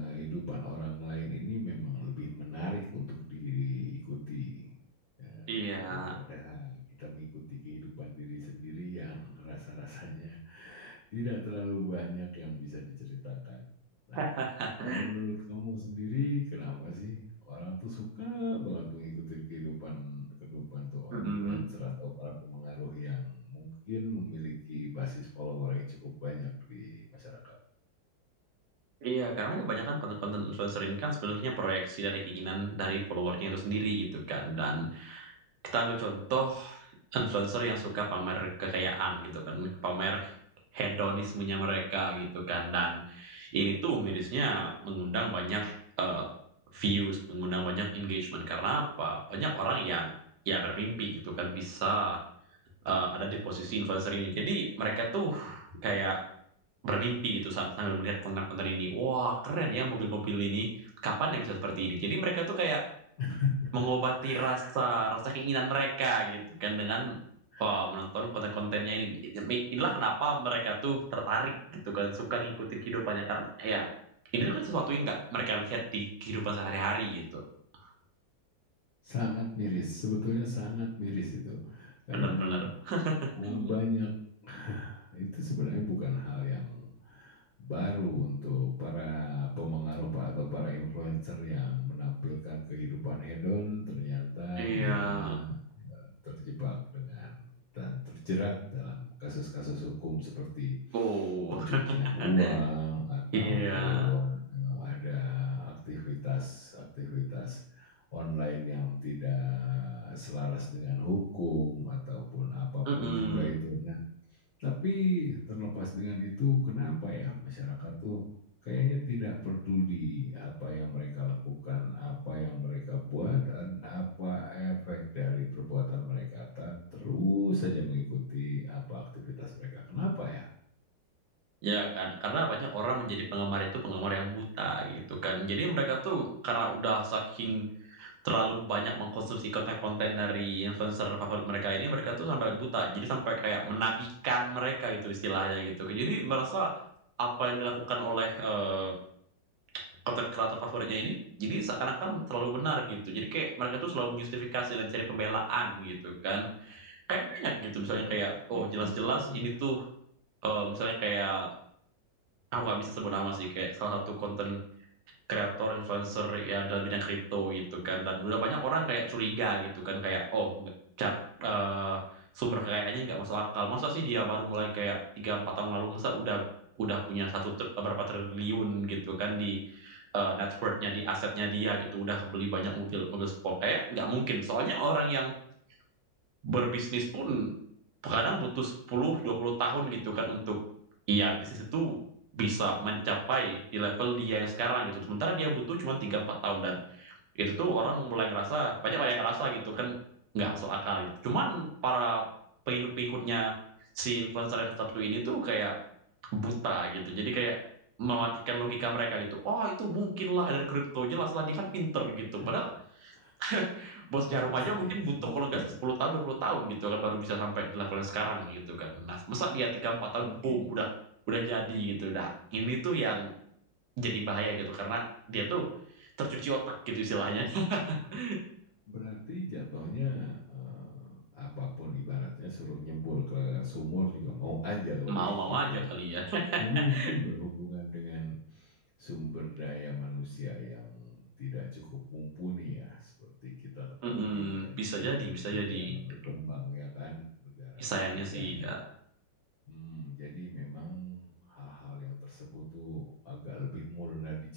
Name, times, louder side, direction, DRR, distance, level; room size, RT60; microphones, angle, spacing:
voice 1, 0.0-4.6 5.2-13.6 14.1-14.2 14.8-17.2 17.5-27.5 63.2-63.9 64.2-64.8 67.5-67.6 79.0-82.7 83.4-84.1 84.4-97.5 97.7-100.8 101.5-114.0 114.6-118.2 118.6-130.5 157.9-158.1 158.5-159.4 213.1-213.3 214.3-215.7 220.2-220.6 228.9-231.0 231.3-235.9 236.2-238.7 239.0-241.8 242.1-248.7 249.7-251.2 251.5-254.5, left 2 dB, 60° left, -6 dB, 1.0 m, -35 dB
voice 2, 5.5-6.1 14.1-15.0 21.1-21.6 29.0-35.3 35.7-40.3 40.7-46.3 46.7-50.1 50.5-52.2 52.8-56.2 56.8-62.8 63.7-67.2 67.6-73.9 74.3-77.4 77.8-77.9 82.1-83.7 94.6-95.4 100.9-102.6 103.3-104.1 112.9-113.5 131.6-146.8 147.2-148.9 150.1-159.9 160.4-161.5 162.5-164.6 165.3-170.7 171.0-176.5 176.8-185.3 186.4-187.5 188.0-190.6 191.1-192.0 192.3-199.9 200.3-202.3 202.7-203.5 204.0-205.8 206.3-207.6 208.0-213.1 213.4-220.9 221.3-223.3 224.0-228.4 235.1-237.1 244.0-245.9 247.8-248.8, right 3 dB, 70° right, 0 dB, 1.2 m, -32 dB
3.3 x 2.8 x 2.5 m, 0.66 s
omnidirectional pair, 2.0 m